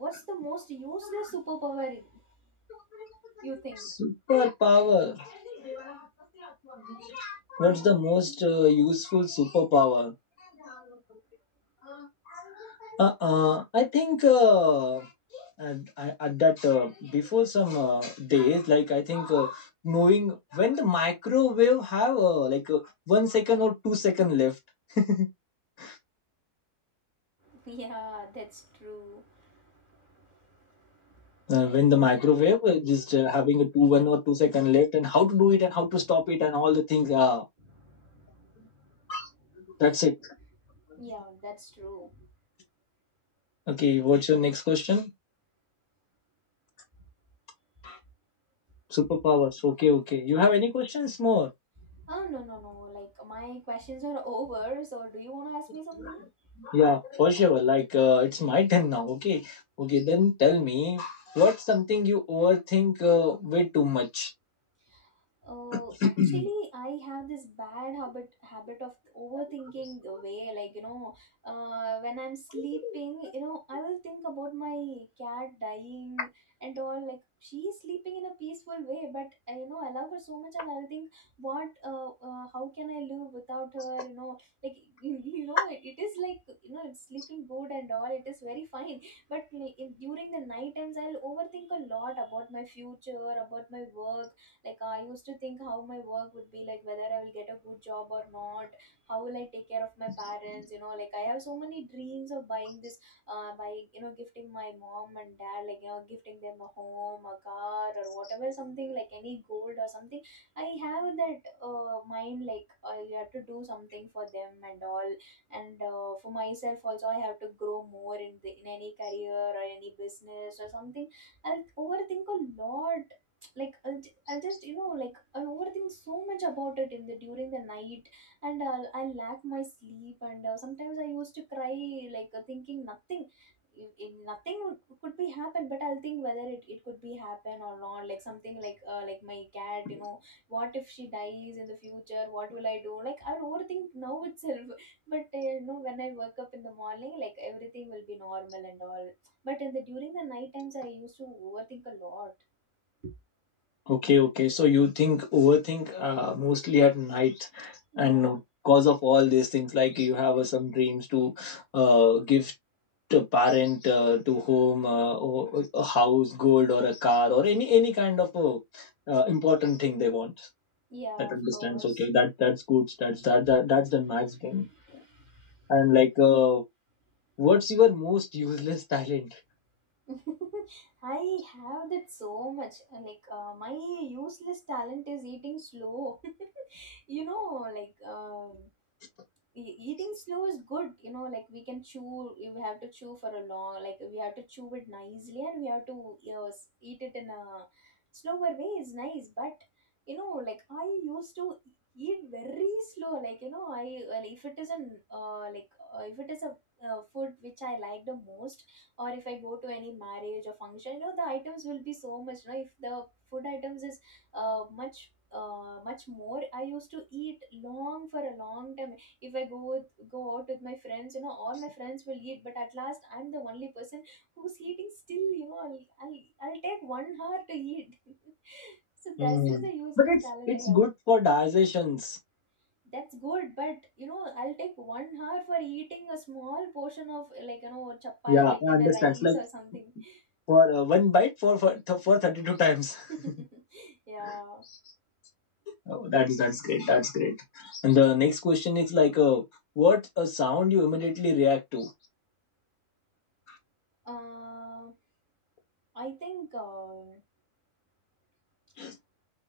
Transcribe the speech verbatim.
What's the most useless superpower you think? Superpower. What's the most uh, useful superpower? Uh, uh, I think uh, and I, at that uh, before some uh, days, like I think uh, knowing when the microwave have uh, like uh, one second or two second left. Yeah, that's true. Uh, when the microwave uh, just uh, having a two one or two second left, and how to do it and how to stop it and all the things. Uh, that's it. Yeah, that's true. Okay, what's your next question? Superpowers. Okay, okay. You have any questions more? Oh, no, no, no. Like, my questions are over. So, do you want to ask me something? Yeah, for sure. Like uh, it's my turn now. Okay, okay. Then tell me, what's something you overthink uh, way too much? Uh, actually, I have this bad habit habit of overthinking the way, like you know, uh, when I'm sleeping, you know, I will think about my cat dying and all. Like she's sleeping in a peaceful way, but uh, you know, I love her so much, and I'll think, what, uh, uh, how can I live without her? You know, like you, you know, it, it is like you know, it's sleeping good and all. It is very fine, but like, in, during the night times, I'll overthink a lot about my future, about my work. Like I used to think how my work would be, like whether I will get a good job or not, how will I take care of my parents, you know, like I have so many dreams of buying this, uh buying, you know, gifting my mom and dad, like you know, gifting them a home, a car, or whatever, something like any gold or something. I have that uh mind, like I have to do something for them and all. And uh, for myself also, I have to grow more in the in any career or any business or something. I'll overthink a lot. Like I'll, j- I'll just, you know, like I overthink so much about it in the during the night. And I'll, I lack my sleep, and uh, sometimes I used to cry, like uh, thinking nothing, in, in nothing would- could be happen, but I'll think whether it, it could be happen or not, like something like uh, like my cat, you know, what if she dies in the future, what will I do, like I'll overthink now itself. But uh, you know, when I wake up in the morning, like everything will be normal and all. But in the during the night times, I used to overthink a lot. Okay, okay. So you think overthink uh, mostly at night, Yeah. and cause of all these things, like you have uh, some dreams to uh, give to parent uh, to home uh, or a house, gold, or a car, or any any kind of uh, uh, important thing they want. Yeah, That of understands. Okay, course. that that's good. That's that, that that's the max game. And like, uh, what's your most useless talent? I have that so much. uh, Like, uh, my useless talent is eating slow. You know, like, um, e- eating slow is good, you know, like we can chew, we have to chew for a long, like we have to chew it nicely, and we have to, you know, s- eat it in a slower way is nice. But you know, like I used to eat very slow, like you know, I, well, if it is an uh, like uh, if it is a uh, food which I like the most, or if I go to any marriage or function, you know, the items will be so much, you know, if the food items is uh, much uh, much more, I used to eat long for a long time. If I go with, go out with my friends, you know, all my friends will eat, but at last I'm the only person who's eating still, you know, i'll i'll, I'll take one hour to eat. So this is the Mm. But useless it's talent I it's have. good for digestions. That's good, but you know, I'll take one hour for eating a small portion of, like you know, chapai, Yeah, like I in a understand. It's rice like or something. for uh, one bite for for for thirty two times. Yeah. Oh, that's that's great. That's great. And the next question is like, uh, what a sound you immediately react to? uh, I think uh,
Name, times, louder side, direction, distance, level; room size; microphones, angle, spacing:
voice 1, 0.0-2.2 3.4-3.9 27.4-31.5 37.8-38.9 41.0-42.1 52.0-56.2 64.9-65.1 65.4-76.3 76.6-123.1 123.4-134.8 135.0-149.1 149.4-152.3 153.0-153.1 157.9-158.4 170.9-172.0 174.6-175.5 180.1-188.7 189.5-199.6 200.1-201.6 201.9-228.1 228.4-228.8 229.0-230.8 232.9-240.2 243.1-244.6 254.1-254.9 255.9-257.2, right 2 dB, 30° right, 2.3 m, -37 dB
voice 2, 2.7-3.1 3.4-3.5 4.0-6.1 6.4-10.1 10.6-11.0 11.8-15.1 15.3-22.8 23.1-24.5 25.0-25.3 25.8-25.9 31.5-37.4 39.1-39.3 39.5-40.1 43.7-45.1 47.8-48.0 48.9-51.5 56.6-64.3 66.0-66.5 72.8-73.0 153.9-158.4 158.6-162.5 163.1-170.5 171.2-174.6 175.7-176.6 177.4-179.3 229.2-229.6 230.0-230.2 230.5-232.2 238.3-239.4 240.5-243.1 244.2-244.3 245.9-249.4 249.8-251.9 258.8-258.9, left 6 dB, 70° left, 1.6 m, -24 dB
5.6 x 3.4 x 2.5 m
omnidirectional pair, 1.6 m